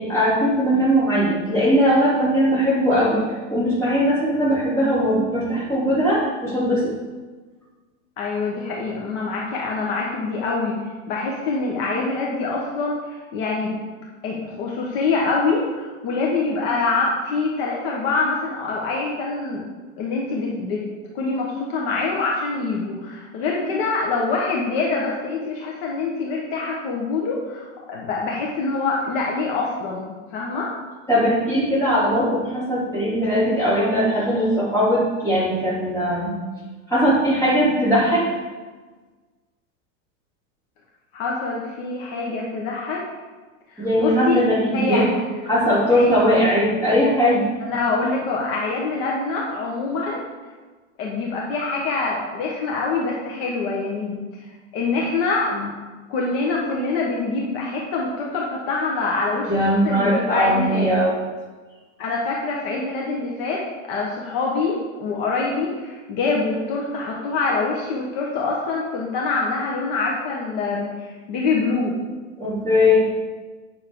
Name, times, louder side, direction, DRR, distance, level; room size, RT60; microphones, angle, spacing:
voice 1, 0.0-3.2 3.5-6.9 31.1-36.4 36.9-38.3 43.8-45.1 45.4-47.5 59.5-61.2 72.4-73.0, equal, 5° left, -9 dB, 2.8 m, -19 dB
voice 2, 8.2-10.8 11.1-13.8 14.2-19.6 20.0-20.8 21.1-30.7 41.1-43.0 43.7-44.4 44.7-45.0 45.9-46.2 47.6-50.3 51.0-54.2 54.7-55.7 56.1-61.0 62.0-72.0, left 3 dB, 45° left, -3 dB, 1.3 m, -25 dB
9.1 x 6.3 x 3.7 m, 1.3 s
supercardioid pair, 165°, 40 cm